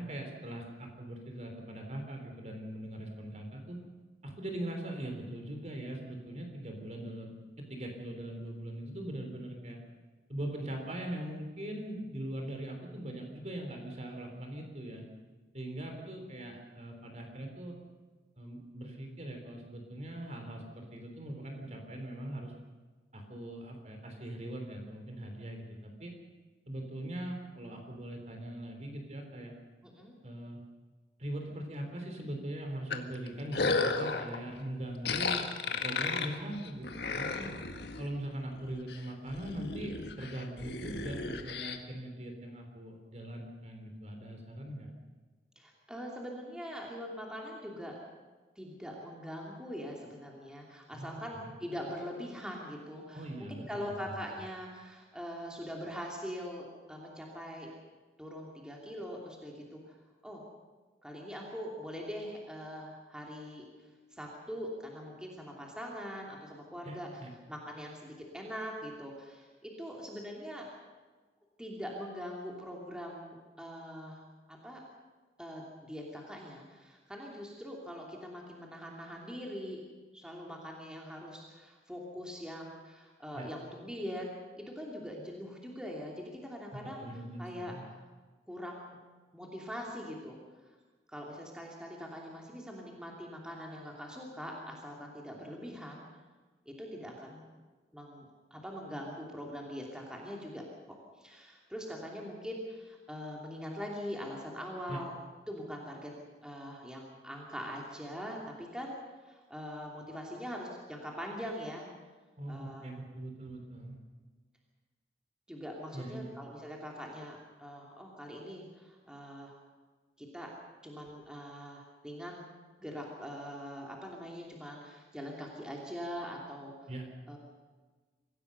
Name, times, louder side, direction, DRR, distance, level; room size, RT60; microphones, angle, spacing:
voice 1, 0.0-3.8 4.2-7.3 7.7-9.8 10.3-15.1 15.5-17.8 18.4-22.5 23.1-26.1 26.7-29.5 30.2-30.6 31.2-37.5 38.0-44.9 50.9-51.5 53.1-54.2 66.8-67.3 83.3-83.5 86.7-87.9 104.9-105.0 112.4-114.0 115.9-116.3 126.9-127.1, right 1 dB, 40° right, 3 dB, 3.6 m, -41 dB
voice 2, 29.8-30.1 45.6-48.0 48.6-57.7 58.2-59.8 60.2-60.4 61.0-63.6 64.1-67.2 67.5-70.7 71.6-74.8 75.4-79.8 80.1-84.3 84.6-88.0 88.5-89.0 89.3-90.4 91.1-96.0 96.7-97.5 97.9-100.7 101.2-105.2 105.5-106.1 106.4-109.0 109.2-111.9 112.5-112.9 115.5-119.5 120.2-120.5 120.8-122.5 122.8-126.9 127.3-127.4, equal, 5° right, -2 dB, 2.8 m, -42 dB
sound 1, 32.9-34.4 35.0-38.1 38.5-39.0 39.3-41.8, left 4 dB, 70° left, 1.7 m, -34 dB
25.0 x 16.0 x 6.8 m, 1.4 s
head